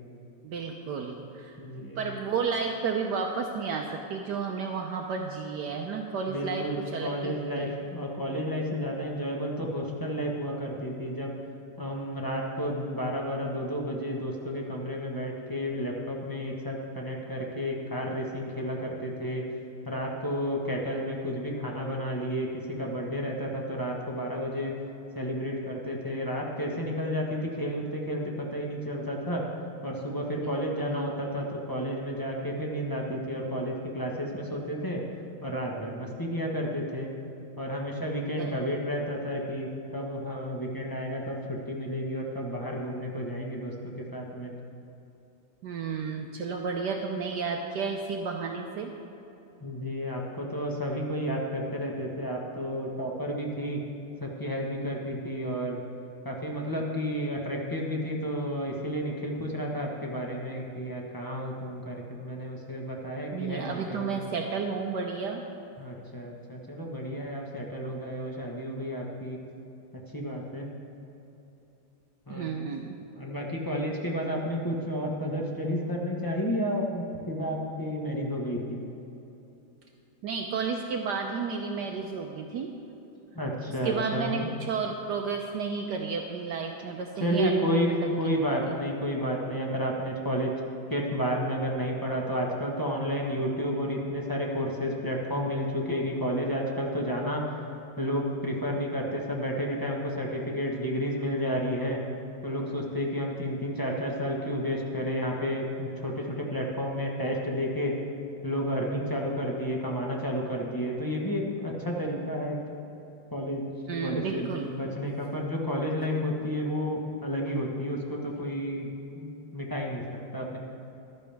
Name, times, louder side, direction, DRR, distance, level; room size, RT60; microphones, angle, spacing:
voice 1, 0.4-1.6 2.0-6.7 6.9-7.7 30.3-30.6 30.9-31.1 38.4-38.6 45.6-48.9 63.3-65.4 72.3-73.0 80.2-82.7 83.8-87.5 88.0-88.1 113.9-114.7, right 5 dB, 70° right, 3 dB, 1.1 m, -32 dB
voice 2, 1.6-2.1 6.3-11.3 11.8-19.4 19.8-24.8 25.1-29.4 29.8-35.0 35.4-37.1 37.6-44.5 49.6-53.8 54.2-55.8 56.2-64.3 65.8-69.4 70.1-70.7 72.3-72.5 73.1-78.8 83.3-84.5 87.2-87.9 88.2-90.5 90.9-97.7 98.0-102.0 102.4-108.0 108.4-112.6 113.3-113.6 114.0-120.0 120.3-120.6, equal, 15° left, -2 dB, 0.9 m, -31 dB
14.0 x 12.0 x 3.5 m, 3.0 s
omnidirectional pair, 2.2 m